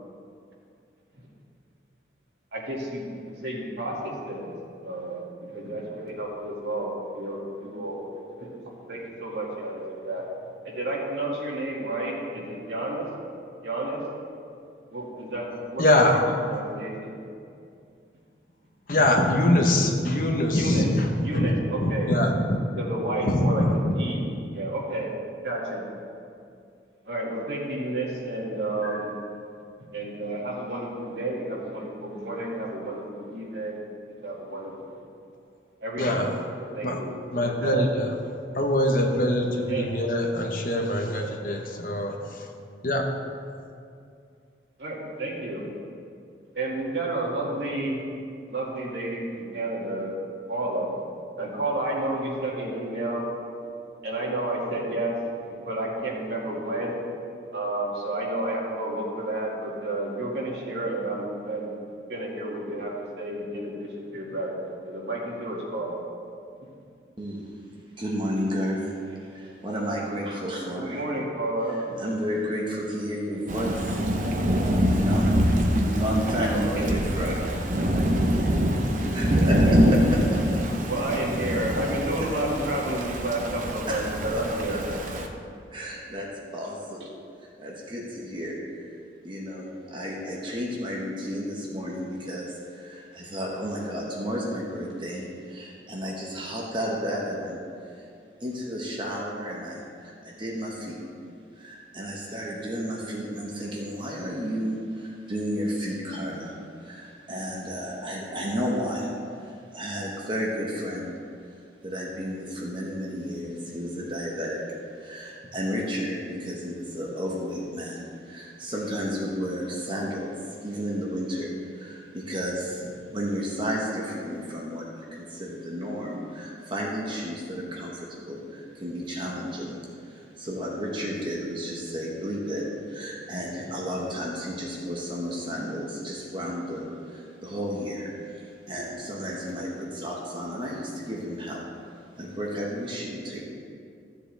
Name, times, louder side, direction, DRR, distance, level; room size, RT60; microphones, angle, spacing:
voice 1, 2.5-3.0 3.4-4.5 4.8-5.2 5.5-13.1 13.6-14.0 14.9-15.4 15.7-15.8 16.1-17.2 20.5-20.9 21.2-22.1 22.8-24.2 24.5-25.1 25.4-25.8 27.0-29.2 29.9-33.8 34.2-35.0 35.8-37.9 39.7-39.9 44.8-45.7 46.5-48.0 48.5-50.1 50.5-50.9 51.4-53.2 54.0-55.2 55.7-57.0 57.5-61.7 62.1-66.0 70.7-72.0 76.4-77.4 79.4-80.0 80.9-84.8 87.0-87.1, right 1 dB, 70° right, -4 dB, 2.2 m, -31 dB
voice 2, 15.8-16.2 18.9-21.5 21.8-22.6 23.2-23.9 36.0-36.4 36.8-37.0 37.3-38.1 38.5-42.5 42.8-43.1, left 1 dB, 50° left, 2 dB, 1.0 m, -23 dB
voice 3, 67.2-67.6 68.0-71.0 72.0-74.0 74.8-77.4 79.1-80.2 83.9-84.0 84.3-84.4 85.7-86.3 86.5-87.0 87.6-88.9 89.2-97.6 97.9-98.0 98.4-101.0 101.5-109.1 109.3-111.1 111.8-114.6 114.9-141.6 142.2-143.4, equal, 25° right, -3 dB, 1.3 m, -32 dB
Thunder / Rain, 73.5-85.3, equal, 45° right, 0.8 m, -24 dB
14.5 x 7.5 x 3.4 m, 2.4 s
head